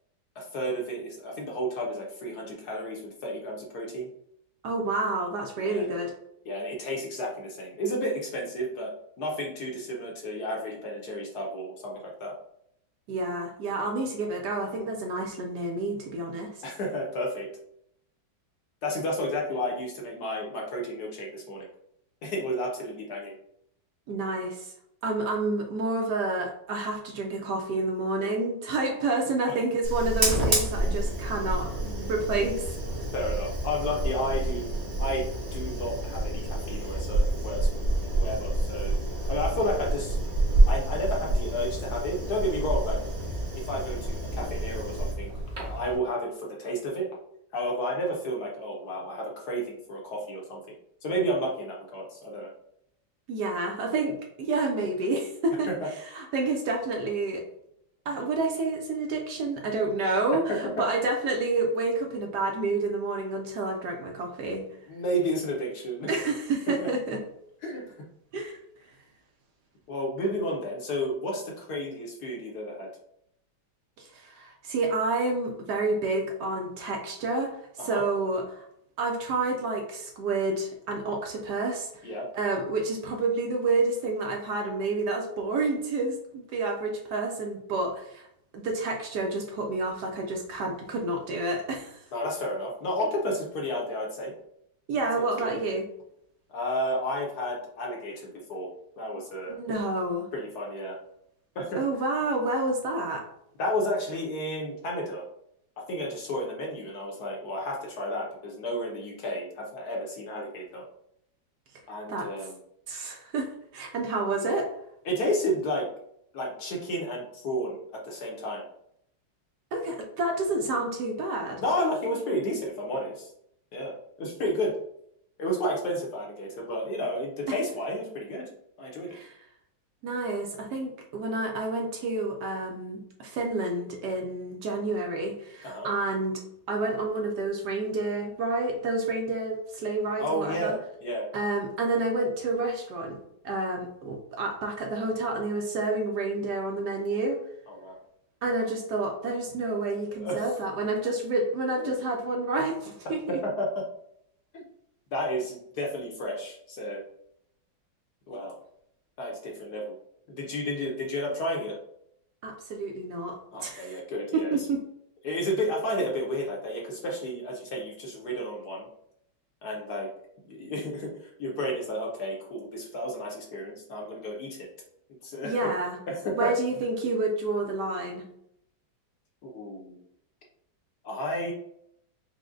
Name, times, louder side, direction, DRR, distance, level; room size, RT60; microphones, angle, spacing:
voice 1, 0.4-4.1 5.6-5.9 6.5-12.3 16.6-17.5 18.8-21.7 22.2-23.4 28.7-29.0 29.5-29.6 33.1-34.7 35.0-35.3 35.5-37.7 38.1-39.0 39.3-40.2 40.6-43.0 43.5-45.3 45.7-47.1 47.5-50.6 51.0-52.5 55.7-55.8 60.5-60.8 64.9-66.1 66.7-66.9 67.6-68.0 69.9-72.9 77.8-78.0 82.0-82.3 92.1-94.3 95.2-95.6 96.5-98.7 99.0-99.6 100.3-101.0 101.5-101.8 103.6-105.2 105.8-110.8 111.9-112.6 115.0-115.9 116.3-118.6 121.6-123.3 123.7-124.7 125.4-128.5 128.8-129.2 135.6-135.9 140.2-141.3 147.7-148.0 150.2-150.4 151.8-152.0 153.3-153.8 154.5-154.6 155.1-157.0 158.3-158.5 159.2-160.0 160.3-161.8 163.5-164.7 165.2-168.9 169.6-170.1 170.5-171.1 171.4-174.7 175.2-175.7 176.1-176.5 179.4-180.0 181.0-181.5, equal, 65° left, -1 dB, 1.2 m, -32 dB
voice 2, 4.6-6.1 13.1-16.5 24.1-24.7 25.0-32.8 53.3-55.7 56.1-57.4 58.1-64.7 66.1-67.2 68.3-68.6 74.0-77.6 77.8-78.7 79.0-88.3 88.5-92.0 94.9-95.8 99.4-100.3 101.8-103.3 112.1-112.3 112.9-114.7 119.7-121.6 129.1-129.3 130.0-136.4 136.7-140.7 141.3-143.2 143.4-147.4 148.4-153.4 162.4-164.0 164.3-164.8 175.4-176.0 176.4-178.3, right 2 dB, 70° right, 1 dB, 1.1 m, -29 dB
Fire, 29.8-46.0, right 1 dB, 35° right, 0.7 m, -28 dB
4.8 x 2.1 x 3.7 m, 0.73 s
omnidirectional pair, 2.1 m